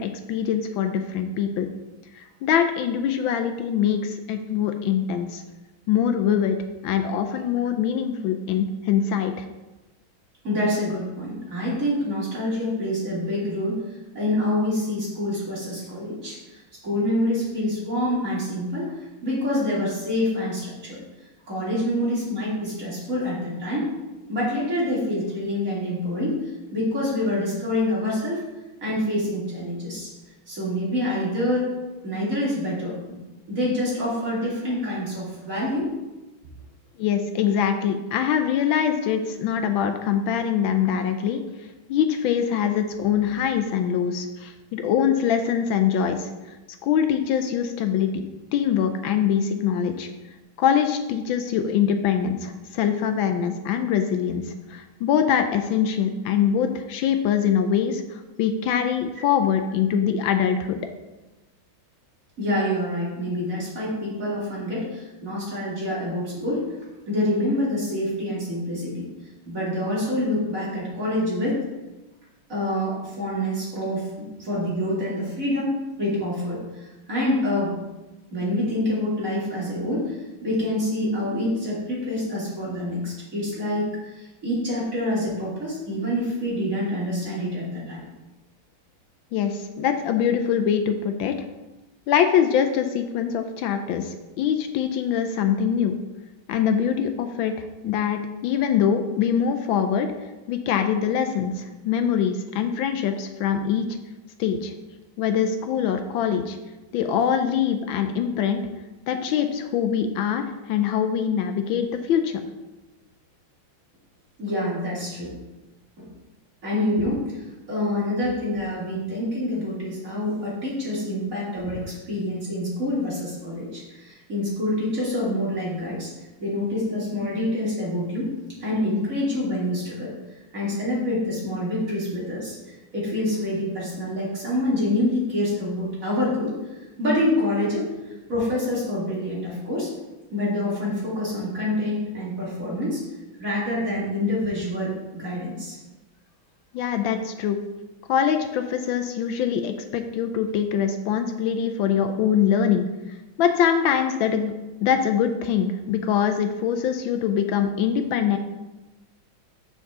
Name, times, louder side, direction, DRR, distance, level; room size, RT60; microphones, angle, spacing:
voice 1, 0.0-1.7 2.1-5.4 5.9-6.6 6.8-9.4 37.0-41.4 41.9-46.3 46.8-48.2 48.5-50.1 50.6-60.8 89.3-91.3 92.1-96.0 96.5-97.6 97.8-100.1 100.5-103.9 104.4-104.7 105.2-106.6 106.9-108.6 109.1-112.4 146.7-147.6 148.1-154.5 154.8-158.4, left 8 dB, 80° left, 7 dB, 1.3 m, -23 dB
voice 2, 10.4-18.9 19.2-21.0 21.5-23.9 24.3-26.4 26.7-28.4 28.8-30.1 30.5-31.7 32.0-33.2 33.5-35.9 62.4-66.6 67.1-69.1 69.5-71.6 72.5-77.8 78.3-88.0 109.3-109.4 114.4-115.3 116.0-116.1 116.6-126.1 126.4-128.3 128.6-130.1 130.5-132.6 132.9-137.9 138.3-139.9 140.3-143.0 143.4-145.8, left 1 dB, 40° right, -7 dB, 2.9 m, -26 dB
7.0 x 6.7 x 3.6 m, 1.1 s
omnidirectional pair, 2.2 m